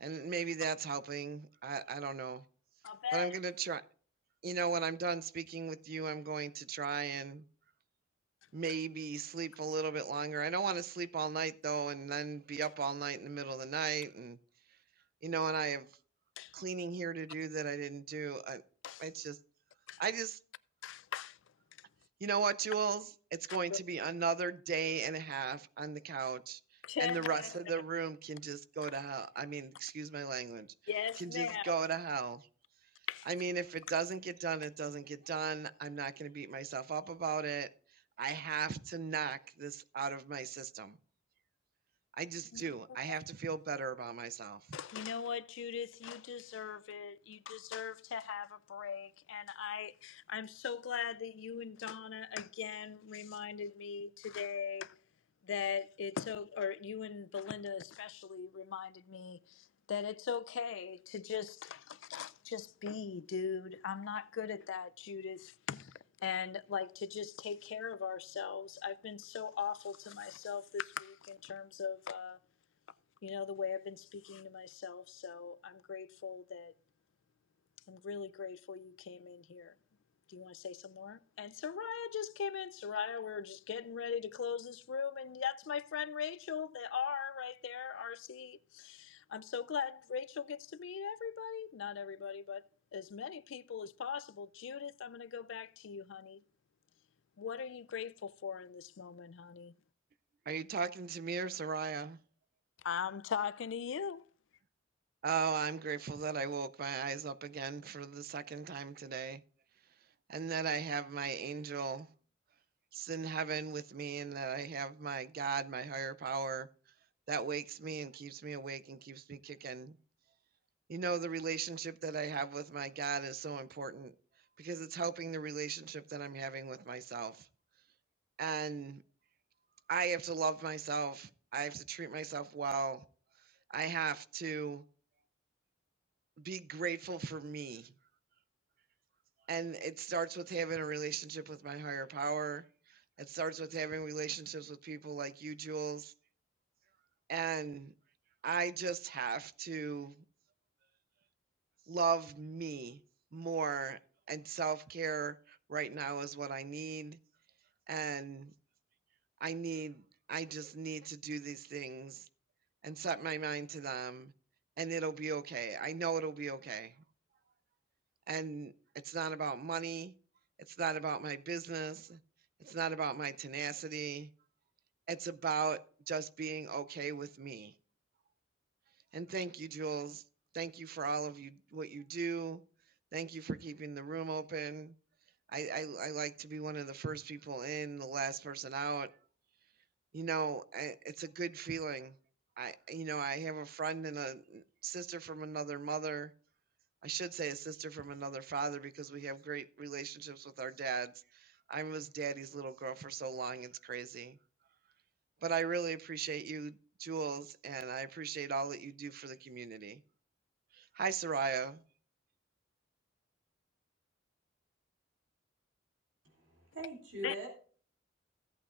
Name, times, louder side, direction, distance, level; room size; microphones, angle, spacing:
voice 1, 0.0-2.4 3.1-3.8 4.4-7.4 8.5-14.4 15.2-15.9 16.5-18.6 19.0-19.4 20.0-20.4 22.2-26.6 27.0-30.7 31.2-32.4 33.3-37.7 38.2-41.0 42.2-44.6 100.5-102.2 105.2-109.4 110.3-112.1 112.9-116.7 117.3-120.0 120.9-124.1 124.6-127.5 128.4-129.0 129.9-133.0 133.7-134.8 136.4-137.9 139.5-142.6 143.2-146.1 147.3-147.9 148.4-150.2 151.9-153.0 153.3-154.0 154.3-157.2 157.9-158.5 159.4-160.0 160.3-162.3 162.8-164.3 164.8-166.9 168.3-168.7 169.0-170.1 170.7-172.2 172.6-174.3 175.1-175.8 176.1-177.7 179.1-180.2 180.5-182.6 183.1-184.9 185.5-189.1 190.1-192.1 192.6-196.3 197.0-204.4 205.4-210.0 210.8-211.8, right 5 dB, 50° right, 0.4 m, -37 dB
voice 2, 2.8-3.4 16.4-16.5 18.8-19.1 19.9-20.0 20.8-21.4 23.7-23.8 26.8-27.6 28.8-28.9 30.9-31.7 33.1-33.3 42.5-42.7 43.1-43.2 44.7-54.9 55.4-72.4 73.2-76.7 77.9-79.7 80.3-92.6 92.9-96.4 97.4-99.7 102.8-104.3 217.2-217.4, left 7 dB, 80° left, 0.4 m, -40 dB
voice 3, 216.2-217.5, right 2 dB, 75° right, 2.8 m, -43 dB
16.0 x 8.4 x 2.5 m
head